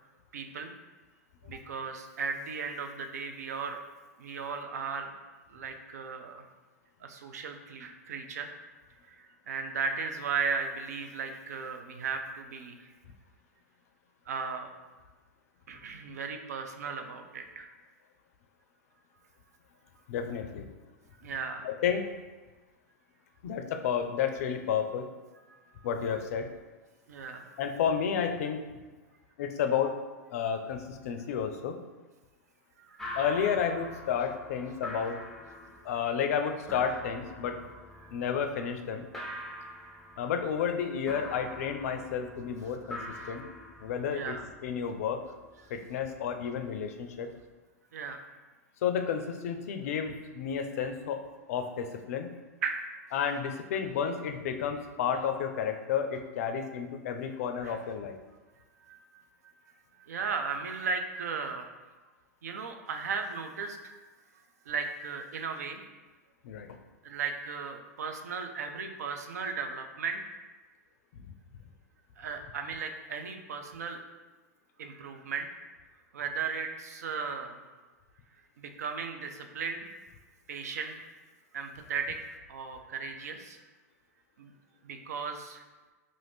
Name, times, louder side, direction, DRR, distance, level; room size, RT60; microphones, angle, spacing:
voice 1, 0.3-0.7 1.4-3.8 4.2-5.1 5.5-6.5 7.0-8.7 9.0-12.9 14.3-14.7 15.7-17.7 21.2-21.7 25.5-25.9 27.1-27.6 32.8-33.0 38.0-38.1 39.9-40.0 44.1-44.4 45.6-45.7 47.9-48.2 52.6-52.9 57.6-57.8 58.9-59.0 60.0-61.7 62.4-63.9 64.7-65.8 67.0-70.4 72.2-74.0 74.8-75.6 76.1-77.6 78.6-80.0 80.5-80.9 81.5-82.2 82.5-83.6 84.4-84.5 84.8-85.6, right 5 dB, 80° right, 5 dB, 0.4 m, -36 dB
voice 2, 20.1-20.7 21.6-22.1 23.4-25.1 25.8-26.5 27.6-28.8 29.4-30.0 30.3-31.8 33.1-35.2 35.8-37.6 38.1-39.0 40.2-43.0 43.3-43.4 43.8-44.3 44.6-45.2 45.7-47.3 48.8-51.2 51.5-52.3 53.1-58.2 66.4-66.8 71.1-71.2, left 7 dB, 65° left, 6 dB, 0.4 m, -31 dB
sound 1, 33.0-47.5, left 1 dB, 5° left, 0.5 m, -45 dB
2.5 x 2.5 x 3.4 m, 1.2 s
hypercardioid pair, 105°, 9 cm